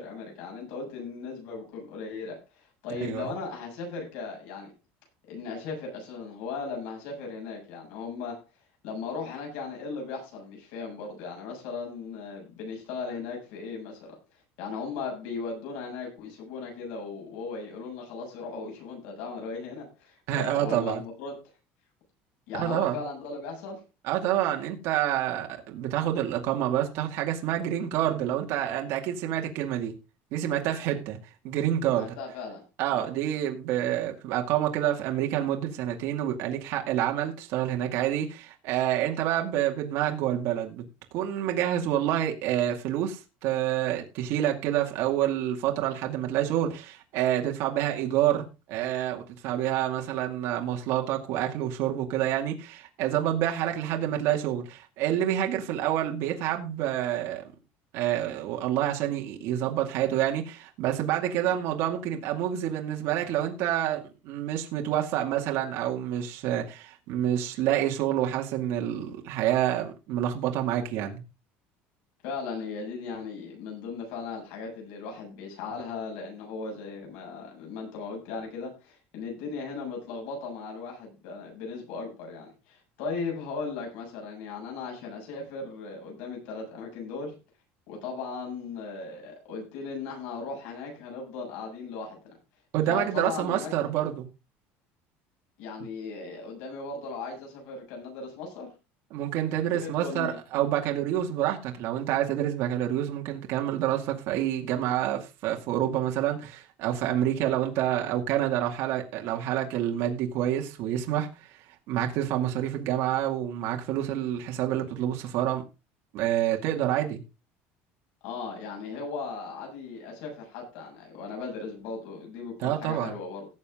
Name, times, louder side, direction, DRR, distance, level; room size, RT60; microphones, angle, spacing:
voice 1, 0.0-4.7 5.3-8.4 8.8-14.2 14.6-21.4 22.5-23.8 31.9-32.6 32.9-33.1 61.5-61.6 72.2-87.4 87.9-92.3 92.9-93.7 95.6-98.7 99.8-100.4 118.2-123.5, left 4 dB, 85° left, 1 dB, 7.4 m, -37 dB
voice 2, 20.3-21.0 22.5-23.0 24.0-29.9 30.3-31.2 31.4-32.1 32.8-40.9 41.1-57.5 57.9-71.2 92.7-94.3 99.1-111.5 111.9-115.6 116.1-117.2 122.6-123.1, right 11 dB, 55° right, 2 dB, 2.3 m, -28 dB
17.5 x 7.6 x 3.7 m, 0.29 s
cardioid pair, 170°, 5 cm